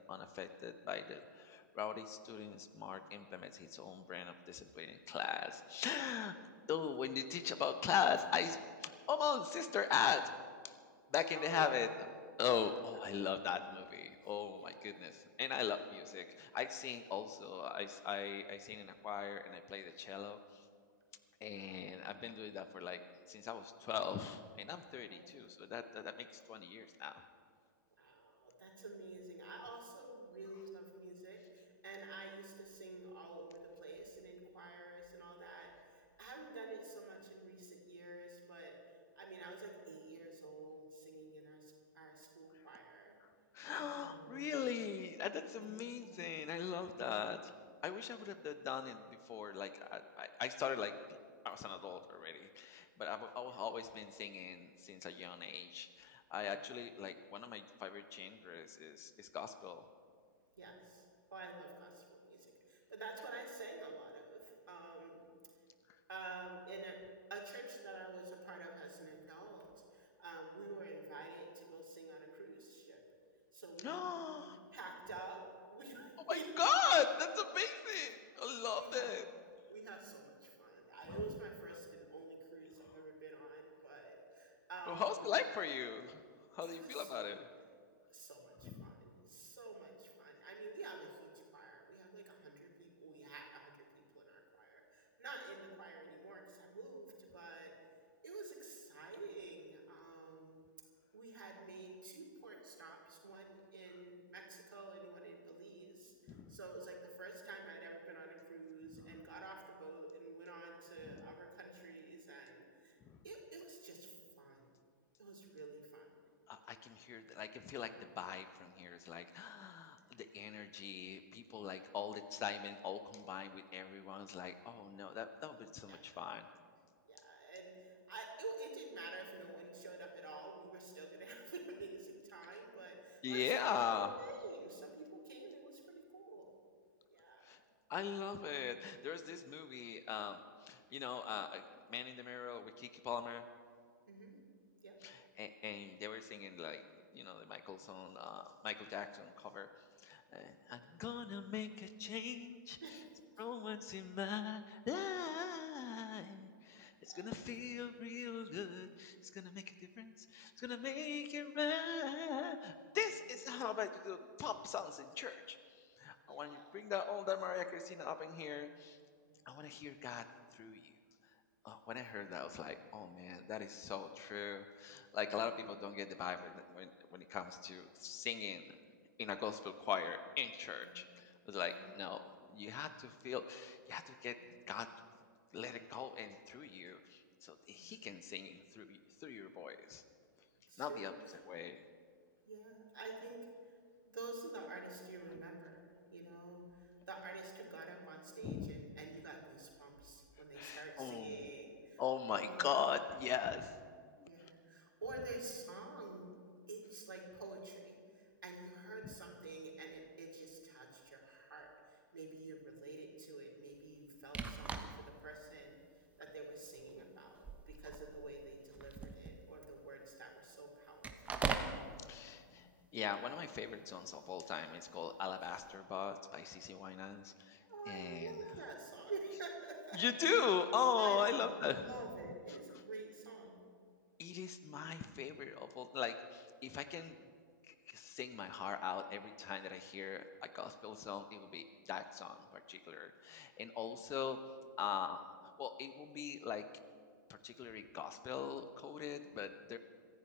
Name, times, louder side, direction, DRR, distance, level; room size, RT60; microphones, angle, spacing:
voice 1, 0.1-6.3 6.7-10.2 10.6-10.7 11.1-11.9 12.4-20.6 21.4-23.0 23.3-27.2 43.5-47.4 47.8-50.9 51.4-59.8 73.8-74.6 76.3-79.2 84.9-86.2 86.5-87.4 88.6-88.9 106.3-106.6 109.0-109.1 113.1-113.2 116.5-117.9 118.2-126.5 133.2-134.1 137.4-137.6 137.9-141.6 141.9-143.4 145.0-146.8 147.1-149.7 150.0-153.0 153.4-165.6 166.0-169.0 169.5-170.2 170.5-170.8 171.6-178.8 179.2-184.3 184.7-184.9 185.5-190.0 190.8-191.1 191.5-191.8 198.4-198.7 200.5-201.4 202.0-203.7 204.2-204.3 209.0-209.1 222.0-222.7 222.9-228.4 229.9-231.8 234.2-237.1 237.7-244.4 244.8-245.2 245.6-246.6 247.3-249.8, left 9 dB, 25° left, 11 dB, 1.0 m, -41 dB
voice 2, 11.3-12.0 12.5-12.8 14.2-15.0 17.0-17.1 21.5-21.9 25.1-25.3 28.0-38.8 39.2-43.2 43.7-44.7 45.6-45.7 46.0-46.2 46.9-47.2 48.2-48.3 53.5-53.6 56.4-56.6 60.6-61.1 61.3-65.2 66.1-67.0 67.3-73.0 73.5-74.0 74.3-75.4 75.7-76.5 78.7-79.1 79.7-85.3 86.6-87.3 88.1-93.7 94.1-97.7 98.2-100.6 101.1-113.0 113.2-114.1 114.4-114.7 115.2-116.1 121.7-121.9 125.9-126.3 127.1-136.5 137.1-137.6 144.1-144.4 144.8-145.0 150.7-150.8 152.8-153.5 157.0-157.3 166.2-166.8 169.2-169.4 172.2-172.3 175.2-175.5 180.8-181.0 181.6-181.9 184.4-184.5 187.8-188.0 190.7-191.4 192.5-193.7 194.1-202.0 202.4-202.6 203.6-203.7 204.3-206.3 206.7-217.4 217.7-221.4 222.1-222.6 227.7-230.0 231.0-233.6 243.8-244.0 249.2-249.5, right 3 dB, 75° right, -1 dB, 3.6 m, -50 dB
sound 1, 214.3-215.2 215.7-215.8 216.7-217.0 217.3-219.6 221.0-221.8 225.4-225.8, right 4 dB, 10° right, 1.1 m, -41 dB
25.5 x 15.0 x 3.4 m, 2.1 s
figure-of-eight pair, 110°, 11 cm